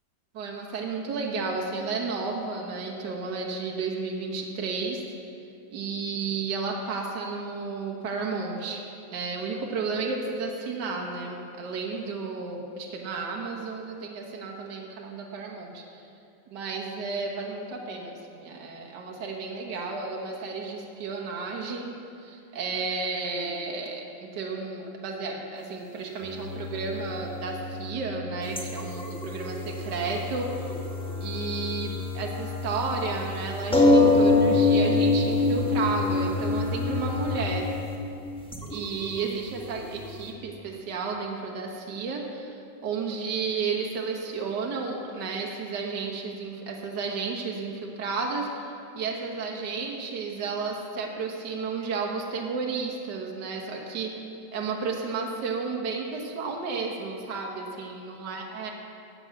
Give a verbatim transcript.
Pô, é uma série muito legal, assim, ela é nova, né? Então ela é de dois mil e vinte e três e ela passa no Paramount. É, o único problema é que precisa assinar, né? Além do, acho que é na Amazon, você tem que assinar também o canal da Paramount. Mas é, vale muito a pena, assim. É, é uma série bem legal, ela é uma série de espionagem. É, então, é baseado, assim, praticamente é um programa da C I A, né? Que é um, um programa secreto. E essa história, né, ela gira em torno de agente infiltrado. Então, é sempre uma mulher. E existe essa equipe especial dentro da C I A, onde eles selecionam, né, esses agentes, essas agentes infiltradas, e essas agentes, elas se aproximam de alvos terroristas, né, só que é uma aproximação bem pessoal mesmo, sabe, assim, não é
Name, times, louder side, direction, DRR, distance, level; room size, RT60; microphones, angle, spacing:
voice 1, 0.3-5.0 5.7-8.8 9.1-16.0 16.5-30.8 31.2-37.7 38.7-54.2 54.5-58.7, right 4 dB, 60° right, 0 dB, 1.8 m, -32 dB
sound 1, 26.2-37.5, left 3 dB, 15° right, 3.4 m, -36 dB
sound 2, 28.6-30.2 30.7-31.9 32.1-32.2 32.7-32.8 33.5-40.3, left 3 dB, 5° left, 0.9 m, -23 dB
13.5 x 8.4 x 7.1 m, 2.6 s
omnidirectional pair, 2.1 m